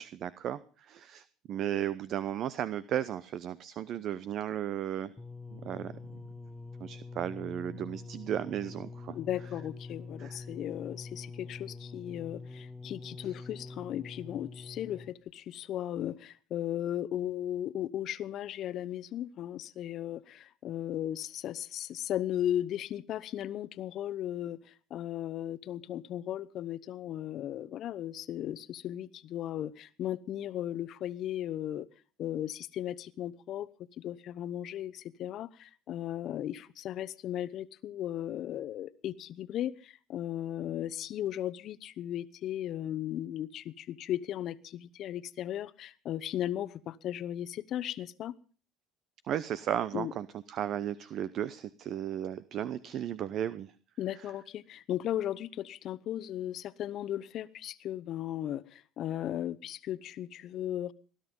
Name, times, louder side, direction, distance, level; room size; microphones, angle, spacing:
voice 1, 0.0-5.1 5.5-5.9 6.8-9.2 10.2-10.4 49.3-53.7, right 10 dB, 55° right, 0.7 m, -35 dB
sound 1, 5.2-15.3 16.1-16.2, left 4 dB, 10° left, 1.3 m, -45 dB
voice 2, 9.1-24.6 24.9-31.9 32.2-33.7 34.0-48.4 49.9-50.1 54.0-60.9, left 11 dB, 55° left, 0.9 m, -36 dB
20.0 x 11.5 x 5.4 m
hypercardioid pair, 75°, 0 cm